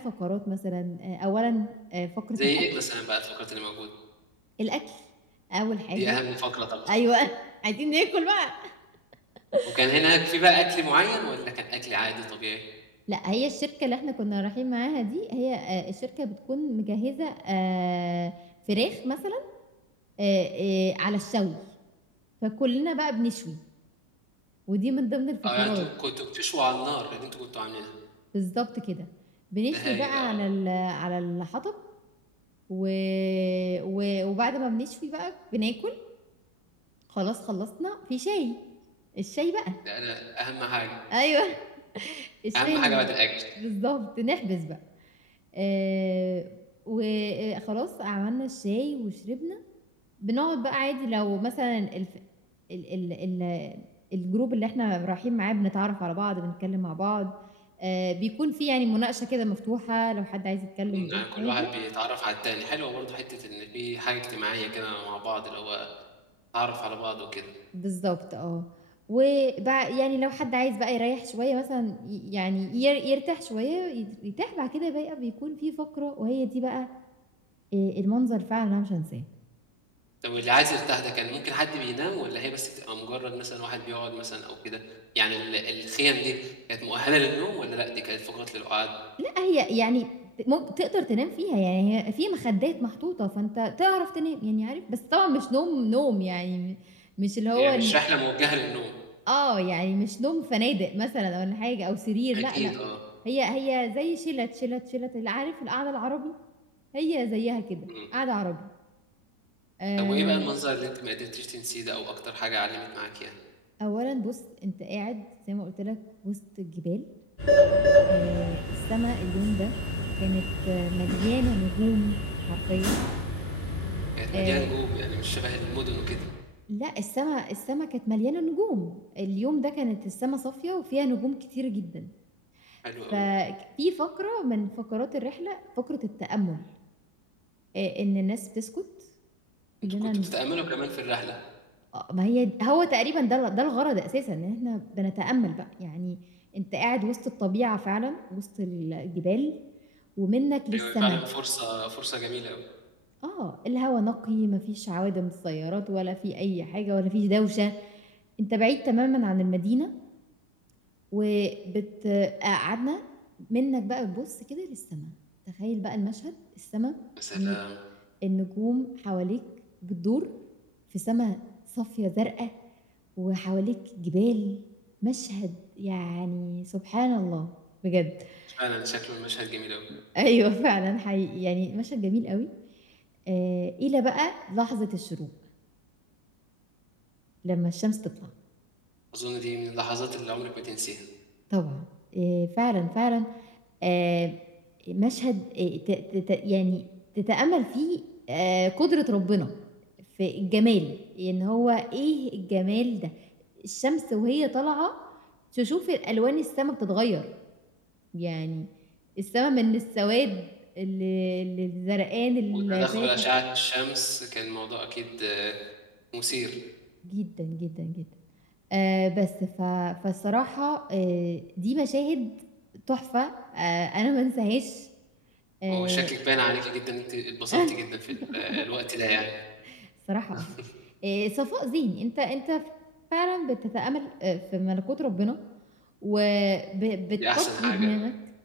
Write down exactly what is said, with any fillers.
فقرات مثلًا آآ أولًا آآ فقرة زي إيه الأكل. مثلًا بقى الفقرات اللي موجودة؟ الأكل، أول دي حاجة أهم فقرة طبعًا. أيوه عايزين ناكل بقى. وكان هناك في بقى أكل معيّن والّا كان أكل عادي طبيعي؟ لأ، هي الشركة اللي إحنا كنا رايحين معاها دي هي آآ الشركة بتكون مجهّزة آآ فراخ مثلًا آآ آآ على الشوي، فكلّنا بقى بنشوي، ودي من ضمن آه، يعني أنتم الفقرات. كنتم بتشووا على النار اللي أنتم كنتم عاملينها. بالضبط كده، ده بنشوي هايل بقى على آه. ال على الحطب و و وبعد ما بنشوي بقى بناكل، خلاص خلّصنا في شاي، الشاي بقى. ده أنا أهم حاجة. أيوه أهم حاجة بعد الشاي الأكل. بالضبط، نحبس بقى. آآ وآآ خلاص عملنا الشاي وشربنا، بنقعد بقى عادي لو مثلًا الف ال ال ال الجروب اللي إحنا رايحين معاه بنتعرّف على بعض، بنتكلّم مع بعض، آآ بيكون في يعني مناقشة كده مفتوحة لو حد عايز يتكلّم إمم، يقول يعني كل واحد حاجة. بيتعرّف على التاني، حلوة برضه حتّة إن في حاجة اجتماعية كده مع بعض، اللي هو نتعرّف على بعض وكده. بالضبط آه. وبع يعني لو حد عايز بقى يريّح شوية مثلًا ي يعني ير يرتاح شوية يت يرتاح، بعد كده بقى بيكون في فقرة وهي دي بقى آآ المنظر فعلًا اللي أنا مش هانساه. طب واللي عايز يرتاح ده كان ممكن حد بينام والّا هي بس بتبقى مجرّد مثلًا واحد بيقعد مثلًا أو كده؟ يعني ال الخيم دي كانت مؤهلة للنوم والّا لأ دي كانت فقط للقعاد؟ لأ، هي يعني ت مم تقدر تنام فيها، يعني هي في مخدات محطوطة، فأنت تعرف تنام، يعني عارف بس طبعًا مش نوم، نوم يعني م مش اللي هو هي مش ال رحلة موجهة للنوم. آه، يعني مش نوم فنادق مثلًا والّا حاجة أو سرير لأ، أكيد لأ، آه. هي هي زي شِلَت، شِلَت، شِلَت اللي عارف القعدة العربي؟ هي زيّها كده، إمم. قعدة عربي. طب وإيه بقى آآ المنظر اللي أنتِ ما قدرتيش تنسيه ده أو أكتر حاجة علّمت معاكِ يعني؟ أولًا بُص، أنت قاعد زي ما قُلت لك وسط الجبال، آآ السما اليوم ده كانت مليانة نجوم حرفيًا. كانت مليانة آآ نجوم، يعني مش شبه المدن وكده. لأ، السما السما كانت مليانة نجوم، اليوم ده كانت السما صافية وفيها نجوم كتيرة جدًا. حلو أوي. فك في فقرة من فقرات الرحلة، فقرة التأمُّل، آآ إن الناس بتسكت، أنتم كلنا كنتم ن بتتأملوا كمان في الرحلة. آه، ما هي د هو تقريبًا ده ال ده الغرض أساسًا، إن إحنا بنتأمَّل بقى، يعني أنت قاعد وسط الطبيعة فعلًا، وسط الجبال ومنّك أيوه فعلًا للسما. فرصة فرصة جميلة أوي. آه، الهوا نقي، ما فيش عوادم سيارات ولا في أي حاجة ولا فيش دوشة، أنت بعيد تمامًا عن المدينة وبت قعدنا منّك بقى بتبُص كده للسما، تخيّل بقى المشهد، السما يا ن سلام! النجوم حواليك بتدور في سما صافية زرقا وحواليك جبال، مشهد يعني سبحان الله بجد. فعلًا شكله المشهد جميل أوي. أيوه فعلًا حقيقي، يعني مشهد جميل أوي، آآ إلى بقى لحظة الشروق. لمّا الشمس تطلع. أظن دي من اللحظات اللي عمرِك ما تنسيها. طبعًا، آآ فعلًا، فعلًا آآ مشهد آآ ت ت ت يعني تتأمَّل فيه آآ قدرة ربنا في الجمال، إن هو إيه الجمال ده! الشمس وهي طالعة تشوف الألوان السما بتتغيّر، يعني السما من السواد ل للزرقان وتدخُّل الفاتح. أشعة الشمس كان الموضوع أكيد مثير. جدًا، جدًا، جدًا. آآ بس ف فالصراحة آآ دي مشاهد تحفة آآ أنا ما انساهاش هو آآ شكلِك باين عليكِ جدًا إن أنتِ اتبسطتِ جدًا في ال الوقت ده يعني. الصراحة آه. آآ صفاء ذهني، أنت أنت فعلًا بتتأمَّل آآ في ملكوت ربنا وب دي أحسن بتصفي حاجة. دماغك.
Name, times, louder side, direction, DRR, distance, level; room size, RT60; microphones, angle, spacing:
voice 1, 0.0-2.4 4.6-5.0 5.5-6.2 6.9-7.3 7.6-8.7 9.5-9.8 13.1-18.3 18.7-19.5 20.2-21.6 22.4-23.6 24.7-25.9 28.3-29.1 29.5-31.7 32.7-36.0 37.1-38.6 39.1-39.7 41.1-41.6 41.9-43.0 43.6-44.8 45.5-46.5 46.9-49.6 50.2-52.1 52.7-53.8 54.1-57.3 57.8-61.7 67.7-68.6 69.1-76.9 77.7-79.3 89.2-90.1 90.4-97.9 99.3-102.7 103.2-106.3 106.9-108.7 109.8-110.5 113.8-117.0 118.1-119.7 120.2-122.2 122.5-123.0 124.3-124.7 126.7-132.1 132.6-132.8 133.1-136.7 137.7-138.7 139.8-140.3 141.9-146.2 146.5-149.5 150.2-151.2 153.2-158.1 158.4-159.9 161.1-163.0 163.5-165.1 165.6-166.3 166.7-166.9 167.3-167.6 168.2-169.4 169.8-170.3 170.9-171.4 171.8-172.5 173.2-174.6 175.0-177.5 177.8-178.6 179.9-182.5 183.3-185.3 187.4-188.3 191.5-191.9 192.1-193.3 193.8-194.3 194.9-196.8 197.1-198.0 198.3-199.5 200.2-203.1 203.6-204.9 205.5-207.3 208.1-208.7 209.2-210.5 210.8-213.2 217.0-218.0 218.7-222.3 222.9-224.9 225.6-226.1 227.5-227.7 228.1-228.7 229.6-230.5 231.0-232.7 233.1-235.4 236.0-238.1, right 1 dB, 5° right, 10 dB, 0.6 m, -28 dB
voice 2, 2.4-3.9 6.0-6.9 9.7-12.6 25.4-27.9 29.7-30.4 39.9-41.0 42.5-43.3 60.9-65.9 66.5-67.5 80.2-84.8 85.1-86.5 86.8-88.9 97.6-98.9 102.3-103.0 107.9-108.1 110.0-113.3 124.2-126.2 132.8-133.2 140.0-141.4 150.7-152.6 167.2-167.8 178.6-179.8 189.1-191.0 212.5-215.6 216.1-216.5 225.7-227.8 228.3-229.3 230.3-230.5 237.2-237.9, right 1 dB, 30° right, 3 dB, 4.5 m, -29 dB
sound 1, 117.4-126.3, equal, 30° left, 7.4 m, -27 dB
27.5 x 19.0 x 9.1 m, 1.1 s
omnidirectional pair, 1.9 m